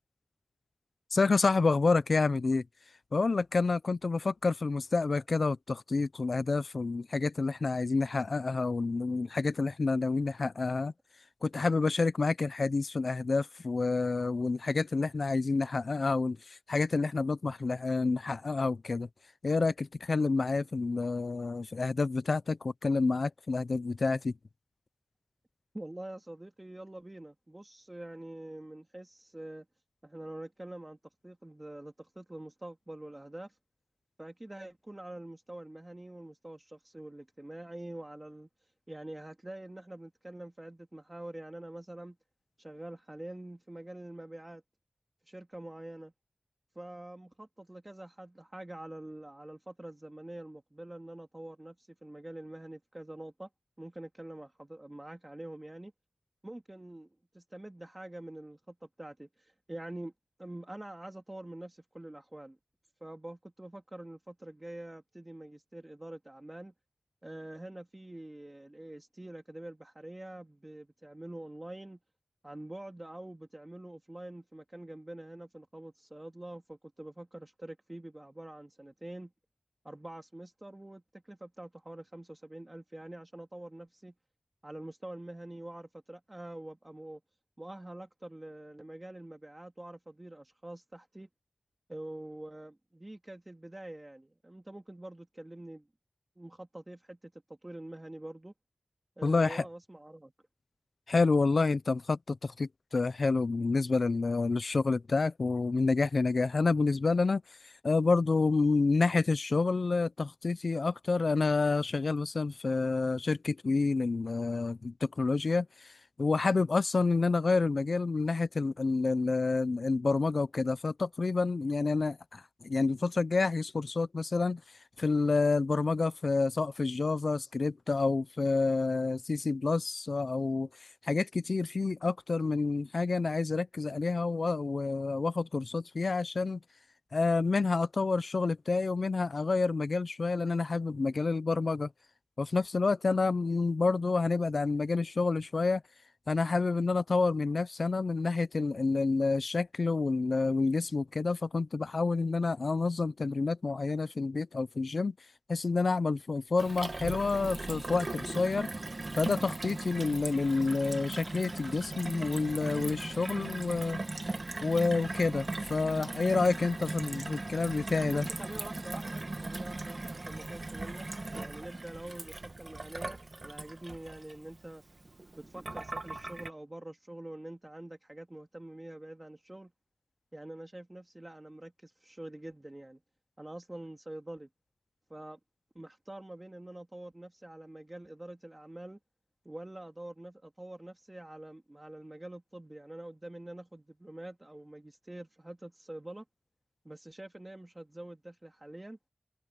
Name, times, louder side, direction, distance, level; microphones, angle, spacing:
voice 1, 1.1-2.7 3.1-10.9 11.4-19.1 19.4-24.3 99.2-99.6 101.1-124.6 125.0-130.7 131.0-136.6 137.1-141.9 142.4-145.8 146.3-155.1 155.5-158.7 159.2-164.0 164.6-168.3, left 3 dB, 70° left, 0.5 m, -29 dB
voice 2, 25.7-29.7 30.0-31.0 31.2-33.5 34.2-38.5 38.9-42.2 42.6-44.6 45.3-46.1 46.7-53.5 53.8-55.9 56.4-57.1 57.3-60.1 60.4-62.6 63.0-66.7 67.2-72.0 72.4-79.3 79.8-84.1 84.6-87.2 87.6-91.3 91.9-95.9 96.4-97.3 97.6-98.5 99.2-100.3 168.1-171.1 171.3-174.8 175.4-179.7 180.3-183.0 183.4-184.5 185.1-185.4 185.7-189.0 189.4-196.2 196.8-199.0, right 1 dB, 25° right, 2.5 m, -45 dB
Gurgling / Water tap faucet / Sink (filling or washing), 156.6-176.5, right 2 dB, 45° right, 1.6 m, -39 dB
wide cardioid pair, 80°, 0 cm